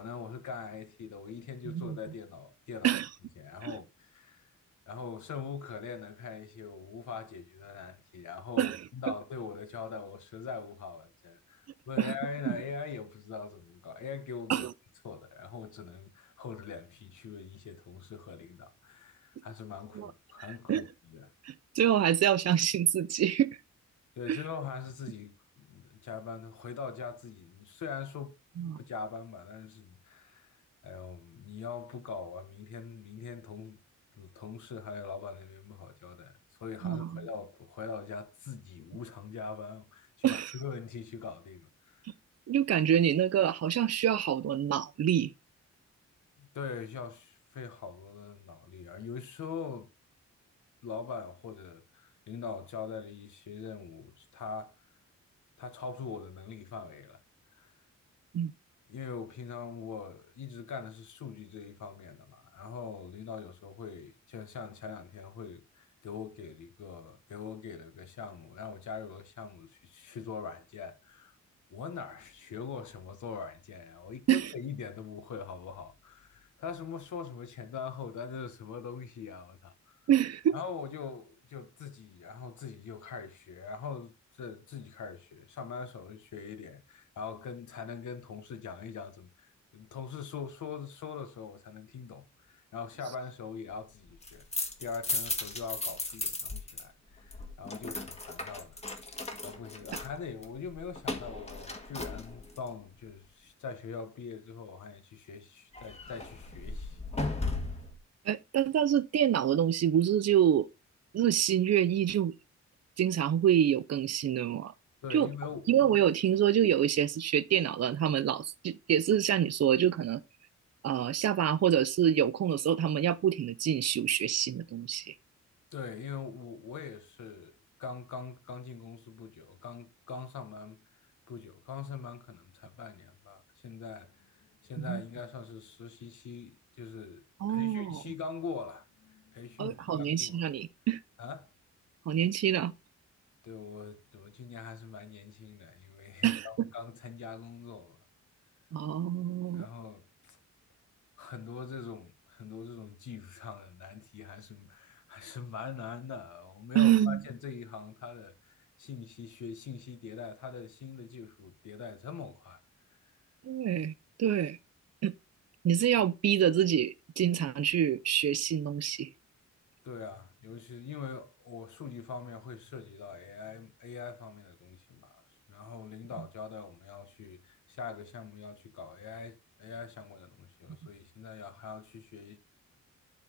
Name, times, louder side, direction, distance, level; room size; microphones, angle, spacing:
voice 1, 0.0-3.0 3.4-4.5 4.9-14.7 15.0-21.3 24.2-28.4 28.8-33.8 34.2-36.3 36.6-42.1 46.4-49.9 50.8-54.8 55.6-57.2 57.5-57.7 58.9-71.4 71.7-80.0 80.5-98.8 99.1-107.0 107.2-107.6 115.0-115.7 125.7-127.5 127.8-130.9 131.3-140.5 141.2-141.5 143.4-148.0 149.5-150.4 151.2-162.6 169.8-175.2 175.5-182.4, left 6 dB, 85° left, 1.4 m, -43 dB
voice 2, 1.7-2.0 2.8-3.1 3.6-3.7 8.6-8.8 12.0-12.1 14.5-14.7 20.0-20.1 20.7-20.8 21.4-23.5 24.3-24.4 28.6-28.8 36.8-37.2 40.2-40.5 42.5-45.3 58.3-58.5 74.3-74.5 80.1-80.5 108.3-110.7 111.1-112.3 113.0-114.7 115.1-115.3 115.7-120.2 120.8-125.1 134.8-135.0 137.4-138.0 139.6-141.0 142.1-142.7 146.2-146.7 148.7-149.7 156.7-157.2 163.4-163.9 164.2-164.6 165.0-165.1 165.6-169.1, right 10 dB, 60° right, 0.6 m, -27 dB
sound 1, 94.1-96.8 97.1-102.7 105.7-108.0, left 2 dB, 20° left, 1.6 m, -37 dB
10.5 x 4.1 x 3.7 m
wide cardioid pair, 115°, 29 cm